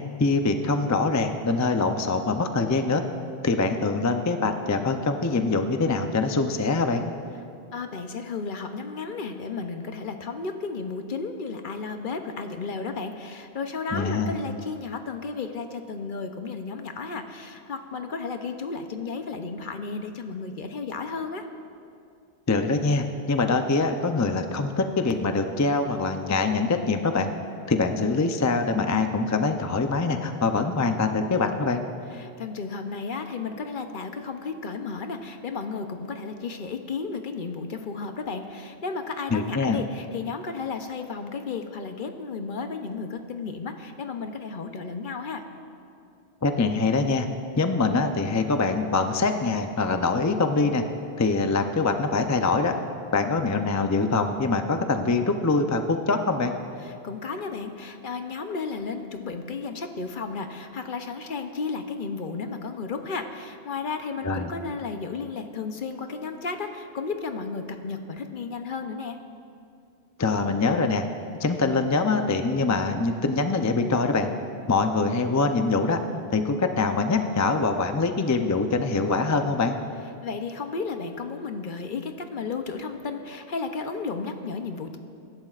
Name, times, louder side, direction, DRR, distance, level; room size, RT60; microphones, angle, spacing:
voice 1, 0.2-3.0 3.4-7.0 13.9-14.3 22.5-27.3 27.7-31.8 39.3-39.8 46.4-47.3 47.6-50.8 51.2-52.7 53.1-56.5 64.2-64.5 70.2-71.0 71.4-74.3 74.7-76.0 76.3-79.7, left 3 dB, 25° left, 6 dB, 0.4 m, -24 dB
voice 2, 7.7-21.5 32.1-45.4 56.8-69.2 80.2-85.0, left 4 dB, 55° left, 6 dB, 0.9 m, -33 dB
24.0 x 11.5 x 2.4 m, 2.5 s
omnidirectional pair, 1.1 m